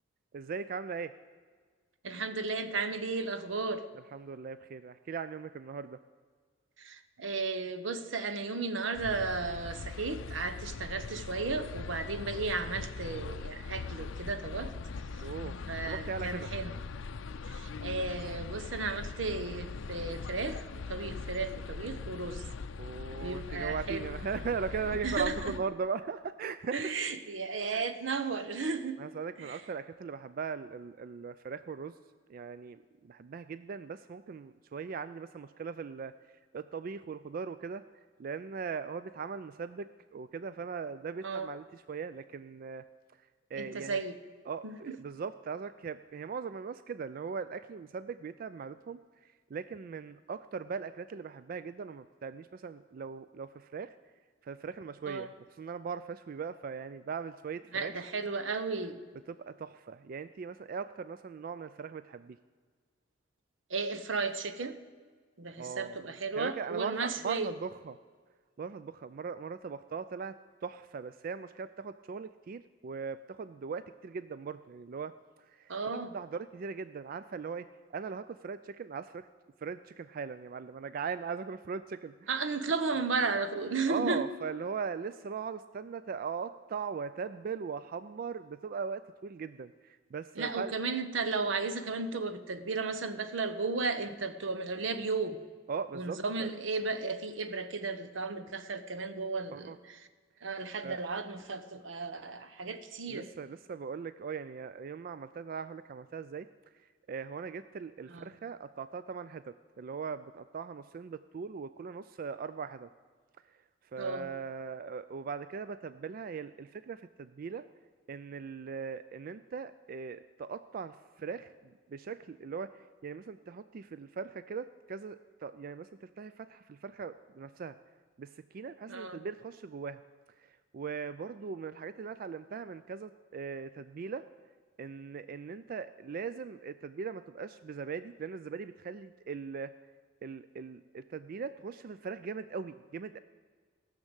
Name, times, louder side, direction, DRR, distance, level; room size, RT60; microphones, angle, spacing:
voice 1, 0.3-1.1 3.9-6.0 15.2-16.5 22.8-26.9 27.7-27.8 29.0-32.0 32.3-36.1 36.5-37.8 38.2-42.8 43.5-44.0 44.5-53.9 54.4-57.9 59.3-62.4 65.6-68.0 68.6-70.4 70.6-75.1 75.5-77.7 77.9-79.3 79.6-82.3 83.9-90.8 95.7-96.5 99.5-99.8 100.8-101.0 103.1-106.5 107.1-112.9 113.9-117.6 118.1-121.5 121.9-127.8 128.2-130.0 130.5-134.2 134.8-139.7 140.2-143.2, right 5 dB, 50° right, 13 dB, 0.3 m, -39 dB
voice 2, 2.0-3.8 6.8-14.7 15.7-16.7 17.5-20.6 20.9-22.4 23.1-24.0 25.0-25.5 26.7-29.0 29.4-29.6 41.2-41.5 43.5-44.2 44.6-44.8 55.1-55.3 57.7-59.0 63.7-64.8 65.4-67.5 75.7-76.2 82.3-84.2 90.4-95.4 95.9-100.0 100.4-103.3 108.1-108.3 114.0-114.3 128.9-129.2, right 4 dB, 85° right, 11 dB, 0.9 m, -34 dB
sound 1, 8.9-25.6, left 4 dB, 90° left, 0.5 m, -41 dB
15.5 x 6.5 x 8.0 m, 1.5 s
head